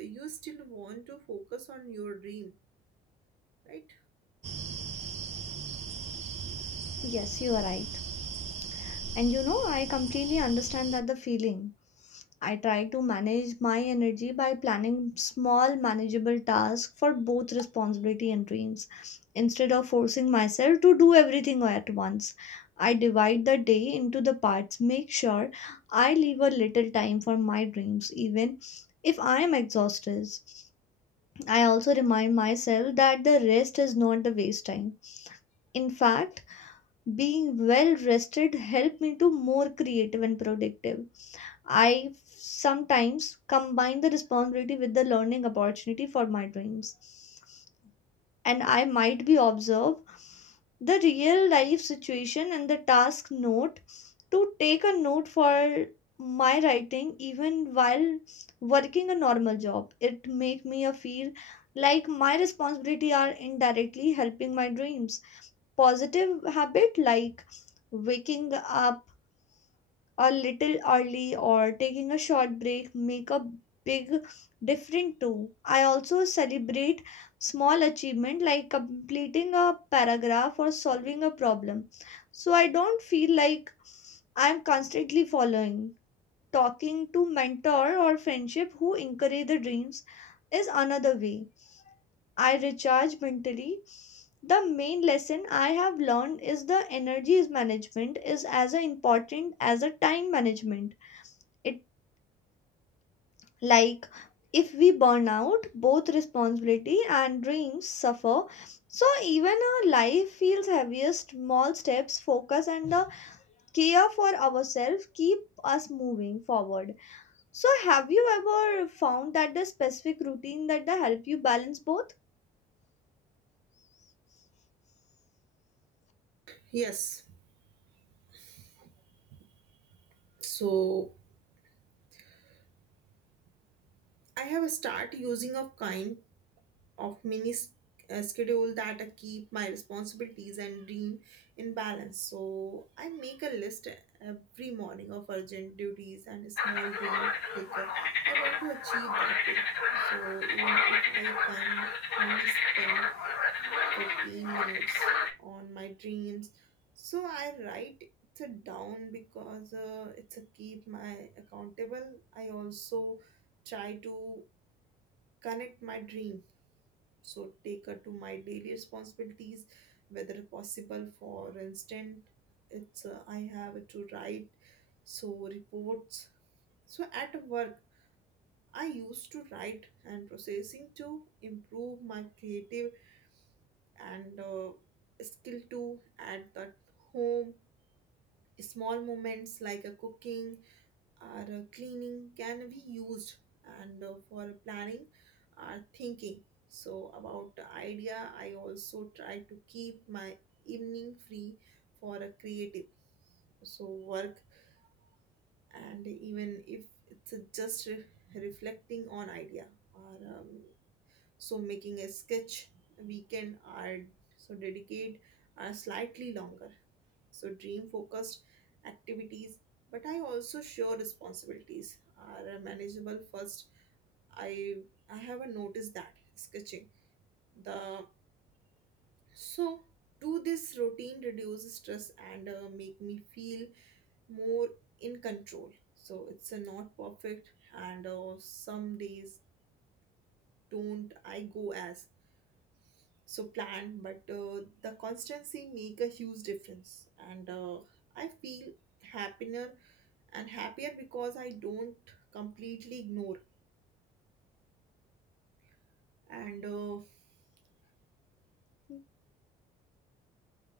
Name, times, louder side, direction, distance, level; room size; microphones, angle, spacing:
voice 1, 0.0-2.5 3.6-4.0 126.5-127.2 128.3-128.9 129.4-129.5 130.4-131.1 132.1-132.6 134.4-136.2 137.0-137.7 138.1-149.6 149.9-151.9 152.2-153.3 153.9-155.1 155.4-156.7 157.0-158.1 158.4-163.3 163.7-164.4 165.4-166.4 167.2-172.2 172.7-176.3 176.9-177.8 178.7-183.3 184.0-184.8 185.2-186.7 187.0-187.6 188.6-190.8 191.2-193.4 193.6-196.4 196.7-200.4 200.6-202.8 203.6-204.7 205.7-206.8 207.3-210.7 211.1-212.7 213.0-214.1 214.4-216.8 217.3-219.5 219.9-223.8 224.3-226.1 226.4-226.9 227.5-228.1 229.3-229.8 230.2-234.0 234.3-239.3 240.7-242.0 243.3-247.9 248.1-248.7 249.0-250.0 250.3-253.4 256.3-257.1, right 7 dB, 85° right, 0.9 m, -40 dB
sound 1, 4.4-11.0, right 6 dB, 40° right, 0.6 m, -38 dB
voice 2, 7.0-7.9 8.7-11.7 12.1-30.6 31.4-35.4 35.7-36.7 37.1-42.1 42.4-47.6 48.4-50.4 50.8-54.0 54.3-55.9 56.2-65.4 65.8-67.6 67.9-69.0 70.2-73.5 73.9-83.6 84.0-85.9 86.5-91.5 92.4-101.2 101.6-101.8 103.6-104.3 104.5-113.4 113.7-115.4 115.6-117.2 117.5-122.0 258.9-259.0, left 7 dB, 45° left, 0.7 m, -27 dB
sound 2, 146.6-155.3, left 6 dB, 80° left, 1.1 m, -30 dB
3.7 x 3.6 x 3.3 m
cardioid pair, 110°, 17 cm